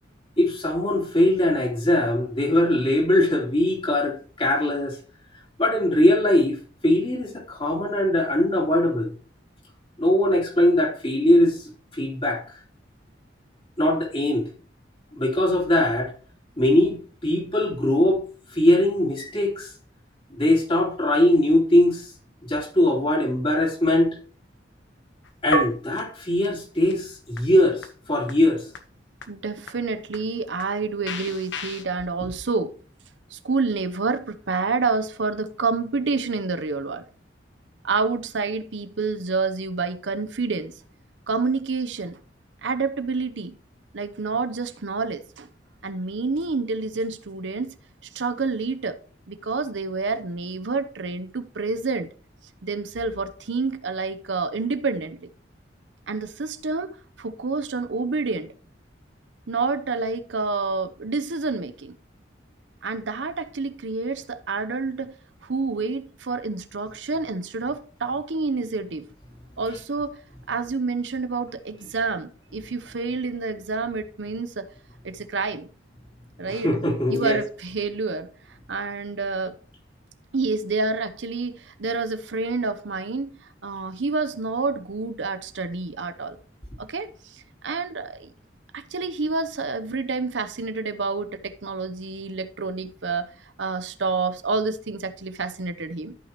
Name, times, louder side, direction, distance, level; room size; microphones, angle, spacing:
voice 1, 0.4-5.0 5.6-6.6 6.8-9.1 10.0-12.4 13.8-14.5 15.1-16.1 16.6-18.2 18.5-19.7 20.3-22.1 22.4-24.2 25.4-28.7 76.5-77.4, left 1 dB, 30° left, 3.2 m, -21 dB
sound 1, 25.2-25.7 26.0-26.1 26.4-26.5 26.9-27.0 27.4-27.5 27.8-27.9 28.3-28.4 28.7-28.8 29.2-29.3 29.7-29.8 30.1-30.2 30.6-30.7 31.1-31.8, equal, 85° left, 1.2 m, -27 dB
voice 2, 29.3-32.7 33.3-37.0 37.8-40.7 41.3-42.2 42.6-43.6 43.9-45.5 45.8-47.7 48.1-49.0 49.3-52.1 52.6-55.3 56.1-56.9 57.2-58.5 59.5-62.0 62.8-65.1 65.4-69.1 69.6-70.2 70.5-74.7 75.0-75.7 76.4-76.7 77.1-78.3 78.7-79.6 80.3-83.4 83.6-86.4 86.8-88.3 88.7-93.3 93.6-96.2, right 4 dB, 85° right, 0.8 m, -28 dB
14.0 x 5.9 x 3.0 m
head